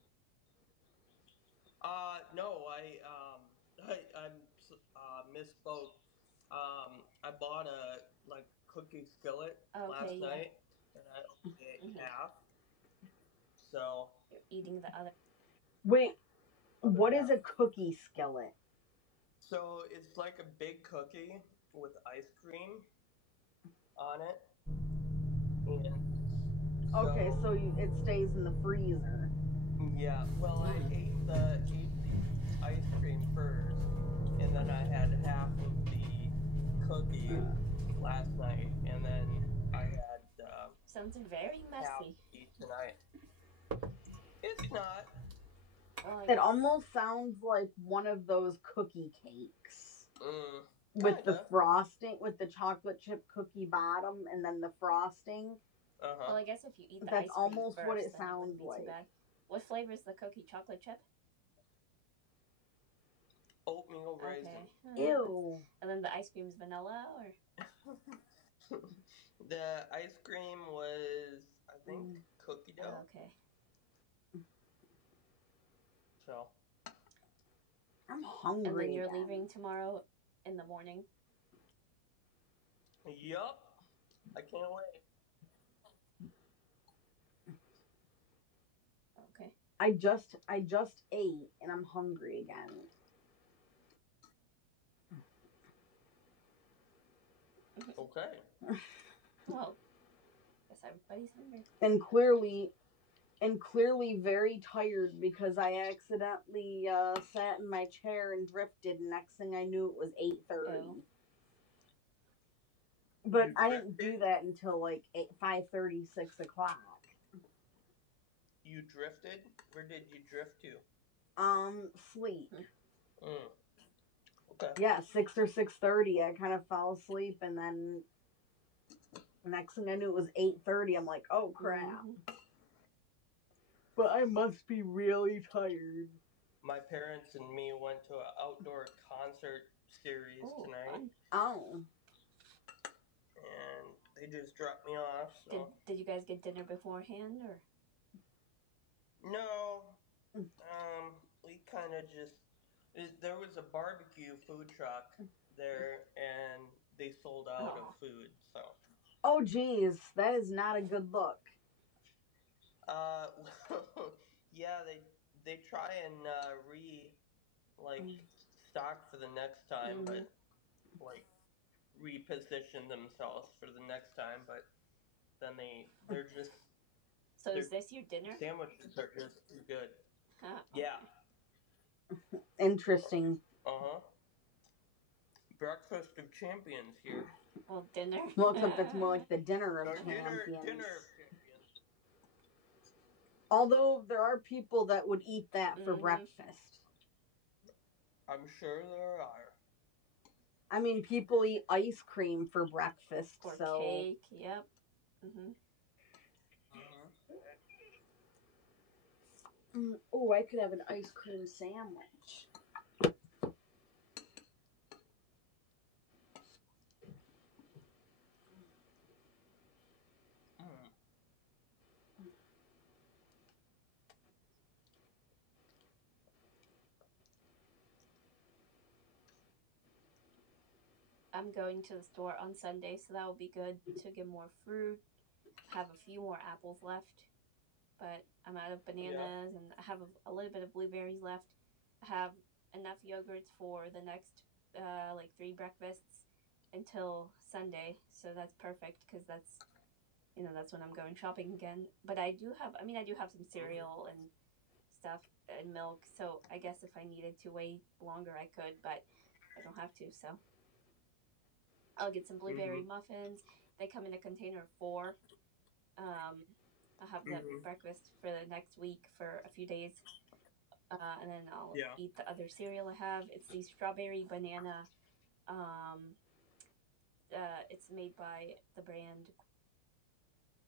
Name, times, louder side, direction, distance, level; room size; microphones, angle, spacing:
voice 1, 1.8-6.0 6.5-10.5 10.9-12.4 13.6-14.2 16.8-17.3 19.4-22.8 24.0-24.5 25.7-26.5 26.9-27.4 29.8-33.8 34.4-36.4 36.8-37.5 37.9-39.5 39.7-40.8 41.8-42.1 42.3-43.0 44.4-45.3 50.2-50.6 51.0-51.5 56.0-56.4 63.7-64.7 67.6-72.1 72.4-73.1 76.3-76.5 76.9-77.0 83.0-83.8 84.3-85.0 85.8-85.9 92.7-92.8 94.2-94.3 97.8-98.5 107.1-107.3 113.4-114.3 118.6-120.8 123.2-123.9 124.5-124.8 129.1-129.3 132.3-132.4 132.7-132.9 136.6-141.0 142.7-143.0 143.4-145.7 149.2-150.0 150.6-152.4 152.9-155.2 155.5-158.8 159.1-159.2 162.9-167.2 167.8-168.1 168.6-170.3 171.0-171.3 171.9-174.7 175.4-176.6 177.5-177.7 178.4-180.0 180.7-181.2 183.0-183.1 183.6-184.1 185.6-187.3 189.8-191.6 197.6-197.7 198.3-199.6 206.1-206.2 206.7-207.1 214.2-214.5 214.9-215.0 216.3-216.5 220.6-220.9 235.6-235.8 239.0-239.3 253.6-253.9 259.4-259.7 262.5-262.8 267.3-267.6 270.1-270.2 271.7-272.0 274.6-274.7, left 11 dB, 90° left, 1.5 m, -45 dB
voice 2, 9.7-10.4 11.8-12.1 14.5-15.1 40.9-42.1 42.6-42.7 46.0-46.5 56.3-59.1 59.5-61.0 64.2-65.3 65.8-67.4 72.8-73.3 78.6-80.0 80.4-81.0 89.2-89.5 97.8-97.9 99.5-99.8 100.7-101.6 110.6-111.0 116.3-116.4 122.5-122.7 131.6-132.2 140.4-141.1 142.4-142.6 145.5-147.6 157.6-157.9 160.8-160.9 169.8-170.3 177.4-178.4 180.4-180.8 187.7-189.2 189.9-190.3 195.8-196.3 203.4-204.6 205.2-205.6 231.3-235.0 235.7-237.3 238.0-241.4 242.0-242.4 242.7-244.2 244.7-246.0 246.7-249.4 250.4-254.3 255.0-259.3 259.6-260.4 262.0-265.1 266.0-266.4 267.0-268.0 268.2-269.9 270.9-274.9 275.5-276.2 277.3-279.4, right 6 dB, 65° right, 1.5 m, -44 dB
voice 3, 16.8-18.5 26.9-29.3 34.6-34.7 37.3-37.5 39.7-39.9 44.2-44.3 46.3-50.0 50.9-55.6 57.1-58.9 65.0-65.7 71.9-72.2 74.3-74.4 78.1-79.2 86.2-86.3 87.5-87.6 89.8-92.9 95.1-95.2 98.6-99.2 101.8-102.7 103.4-111.0 113.2-116.9 121.4-122.7 124.8-128.0 129.4-132.0 134.0-136.2 141.3-141.9 150.3-150.5 159.2-161.3 168.0-168.2 176.1-176.2 182.1-183.4 187.1-187.3 188.4-190.8 193.5-196.5 200.7-203.3 203.6-204.0 206.7-207.0 207.3-207.9 209.7-212.4 213.0-213.1 213.4-213.5 217.0-217.2 218.5-218.6 222.2-222.3, left 3 dB, 65° left, 1.5 m, -34 dB
sound 1, 24.7-40.0, equal, 5° left, 0.8 m, -35 dB
sound 2, 30.2-39.5 39.9-40.0 40.5-40.6 41.0-41.2 41.6-41.9 42.4-46.5 46.7-46.8, right 1 dB, 30° right, 1.4 m, -42 dB
3.5 x 2.6 x 2.2 m
omnidirectional pair, 2.3 m